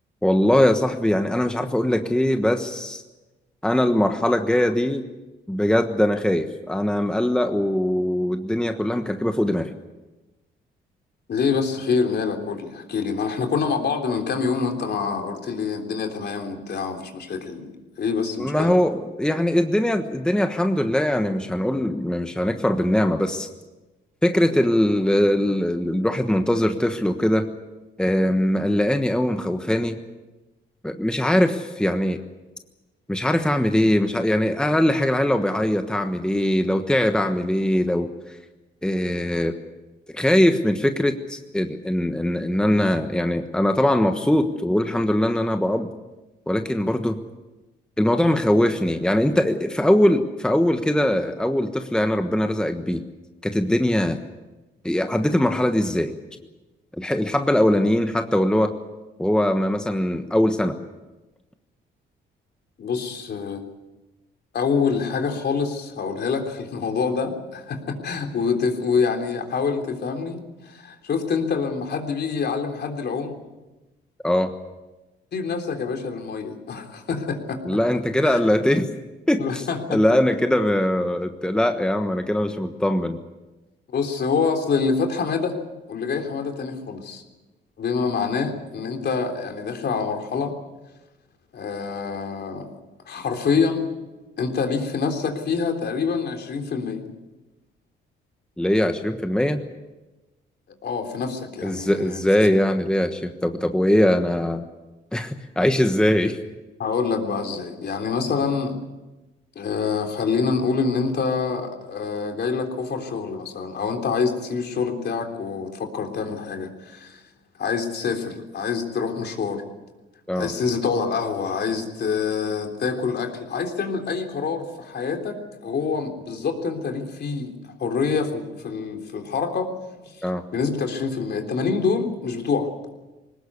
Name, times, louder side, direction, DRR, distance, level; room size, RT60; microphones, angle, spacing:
voice 1, 0.2-3.0 3.6-5.0 5.5-9.7 18.4-23.5 24.2-27.5 28.0-30.0 30.8-32.2 33.1-38.1 38.8-39.5 40.1-45.9 46.5-47.2 48.0-53.0 53.4-54.2 54.8-56.1 57.0-58.7 59.2-60.8 74.2-74.5 77.6-78.9 79.3-83.2 98.6-99.6 101.6-104.6 105.1-106.4 120.3-120.5 130.2-130.4, left 1 dB, 5° left, 6 dB, 1.3 m, -21 dB
voice 2, 11.3-18.7 36.3-36.4 62.8-63.7 64.5-73.3 75.3-77.6 78.2-78.4 79.4-80.0 83.9-85.6 85.9-87.2 87.8-90.5 91.5-92.7 93.1-93.9 94.4-97.1 100.8-102.2 106.8-108.8 109.6-117.2 117.6-119.6 120.4-129.7 130.5-132.7, left 5 dB, 55° left, 4 dB, 3.6 m, -26 dB
21.0 x 19.0 x 8.3 m, 1.1 s
cardioid pair, 90°, 20 cm